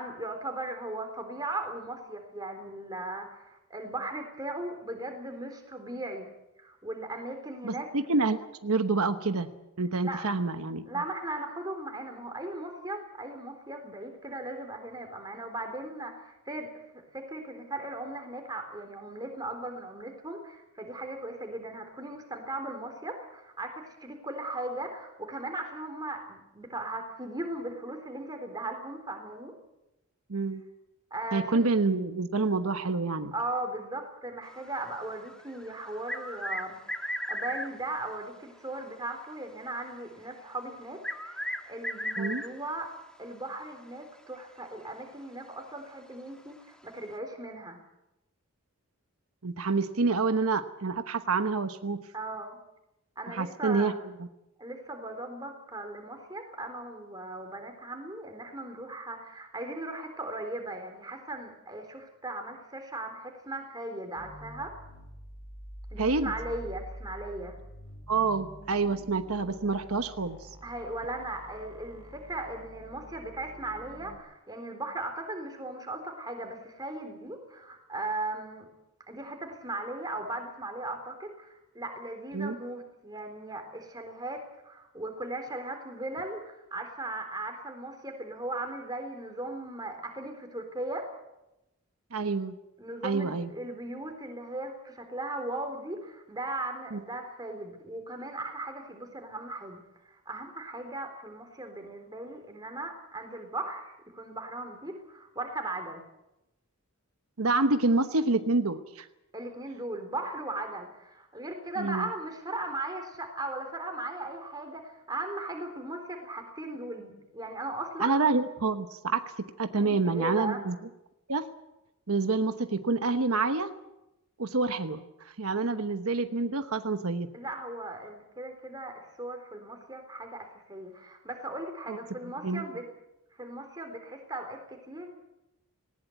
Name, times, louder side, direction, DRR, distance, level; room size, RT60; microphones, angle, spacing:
voice 1, 0.0-6.3 6.6-7.9 10.0-10.3 10.9-16.8 17.1-29.5 31.1-31.6 33.3-42.9 43.2-47.8 52.1-52.6 53.2-53.9 54.6-64.7 65.9-67.6 70.6-78.7 79.1-91.1 92.8-106.0 109.3-118.2 119.8-120.6 127.3-132.8 133.3-135.1, right 2 dB, 20° right, 5 dB, 3.8 m, -38 dB
voice 2, 7.6-9.5 9.8-10.9 30.3-30.6 31.3-33.3 42.2-42.4 49.4-52.0 53.3-53.9 66.0-66.3 68.1-70.5 82.3-82.5 92.1-92.5 93.0-93.5 96.9-97.0 107.4-109.1 111.8-112.1 118.0-119.2 119.6-120.8 121.3-121.5 122.1-123.7 124.4-127.3 131.9-132.0 132.4-132.7, right 3 dB, 80° right, 9 dB, 1.1 m, -27 dB
sound 1, 34.5-37.8 40.2-40.3 41.0-42.7 44.4-44.5 44.8-44.9 46.7-46.8, equal, 5° left, 1.4 m, -36 dB
sound 2, 64.2-74.2, equal, 75° left, 5.1 m, -46 dB
19.0 x 19.0 x 9.2 m, 0.94 s
head